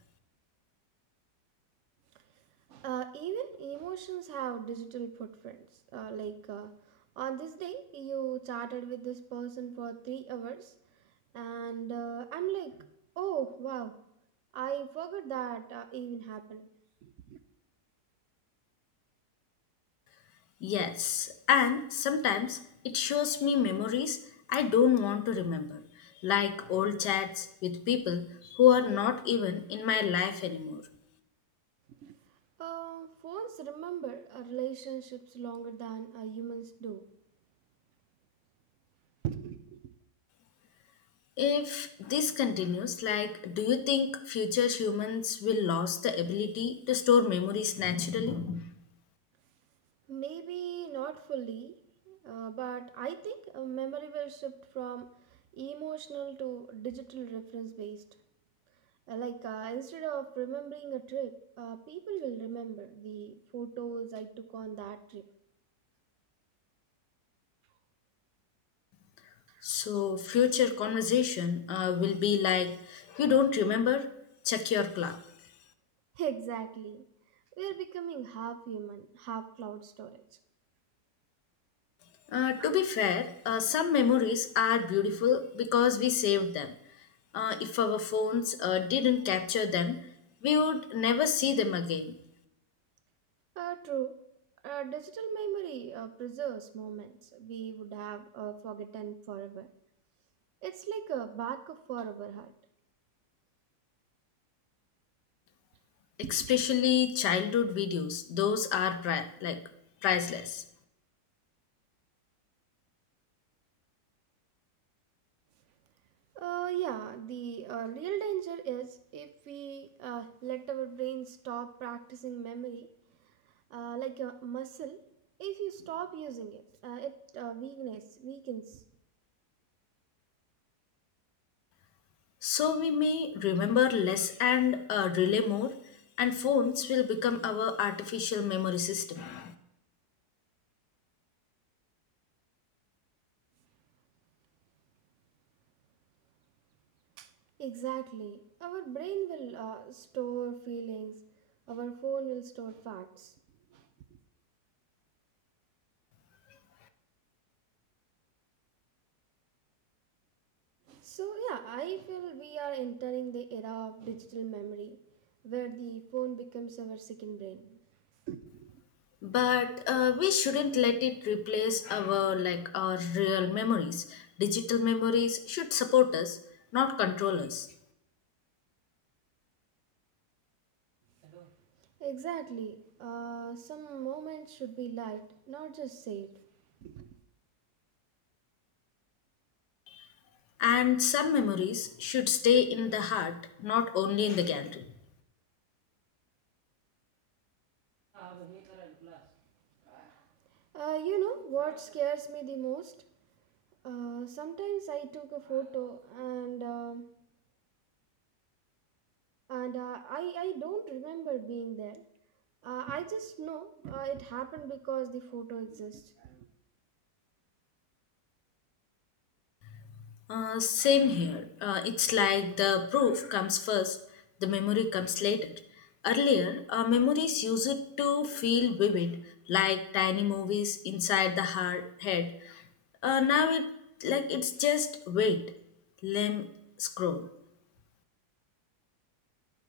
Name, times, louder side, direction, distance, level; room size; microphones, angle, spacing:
voice 1, 2.7-10.7 11.3-12.9 13.2-14.0 14.5-16.7 17.0-17.4 32.0-32.2 32.6-37.0 39.2-39.9 50.1-51.7 52.1-58.0 59.1-65.2 69.5-69.7 76.2-77.0 77.6-80.2 93.6-94.1 94.6-99.7 100.6-102.5 106.2-106.5 116.3-122.9 123.7-125.0 125.4-128.8 147.2-147.3 147.6-151.2 151.7-153.3 153.7-153.9 160.9-165.0 165.4-167.8 168.3-168.7 181.2-181.5 182.0-186.3 186.8-187.1 198.1-199.3 199.9-200.2 200.7-202.9 203.8-207.1 209.5-212.0 212.6-216.5, right 10 dB, 80° right, 0.6 m, -38 dB
voice 2, 20.6-22.6 22.9-24.2 24.5-30.8 41.4-48.7 69.6-74.1 74.4-75.2 82.3-86.7 87.3-90.0 90.4-92.2 106.3-109.6 110.0-110.6 132.4-135.8 136.2-139.5 169.2-176.4 176.7-177.7 189.9-190.1 190.6-194.9 220.3-224.0 224.4-225.5 226.0-229.2 229.5-232.6 233.0-233.7 234.0-235.5 236.0-236.5 236.8-237.2, left 8 dB, 75° left, 1.4 m, -28 dB
11.5 x 5.0 x 4.6 m
omnidirectional pair, 1.8 m